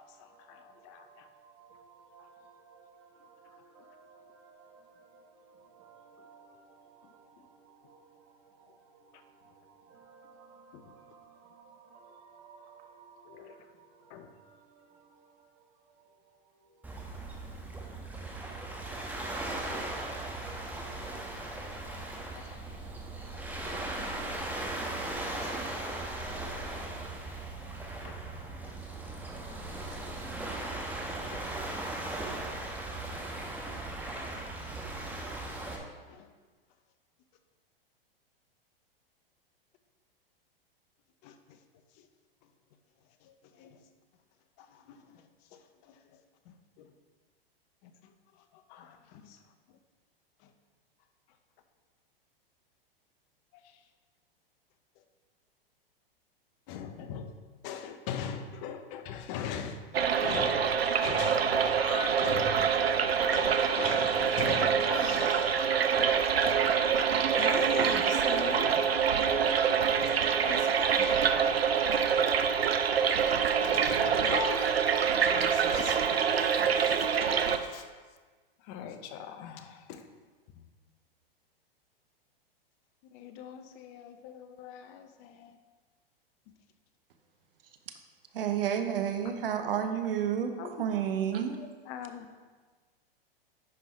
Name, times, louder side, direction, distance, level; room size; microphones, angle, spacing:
voice 1, 0.0-1.3 2.2-2.3 3.8-3.9 6.2-6.3 10.7-10.9 13.2-13.7 14.1-14.3 22.3-22.8 25.4-25.6 28.0-28.3 28.6-28.7 29.2-30.0 30.5-30.7 31.3-31.7 32.2-32.4 33.2-33.3 33.7-34.3 34.7-36.3 41.2-41.6 41.9-42.1 43.2-43.8 44.6-46.9 47.8-49.4 49.7-49.8 50.4-50.5 53.5-53.8 55.0-55.1 56.7-57.3 57.6-63.0 63.3-65.6 66.5-66.9 67.3-69.0 70.0-71.4 73.6-77.1 77.4-77.9 78.6-80.1 80.5-80.7 83.0-85.6 90.6-90.9 91.1-91.2 91.8-92.3, left 7 dB, 45° left, 0.9 m, -42 dB
voice 2, 1.1-3.1 3.7-5.2 5.8-6.6 7.9-8.0 9.9-11.2 11.6-13.1 13.4-13.6 20.6-20.8 21.1-21.6 22.2-22.4, right 5 dB, 45° right, 1.3 m, -56 dB
Waves surf, 16.8-35.8, right 2 dB, 5° right, 1.1 m, -38 dB
sound 1, 59.9-77.6, right 7 dB, 85° right, 0.6 m, -26 dB
voice 3, 88.3-91.7, right 8 dB, 70° right, 1.0 m, -30 dB
10.0 x 5.3 x 3.3 m
hypercardioid pair, 100°, 29 cm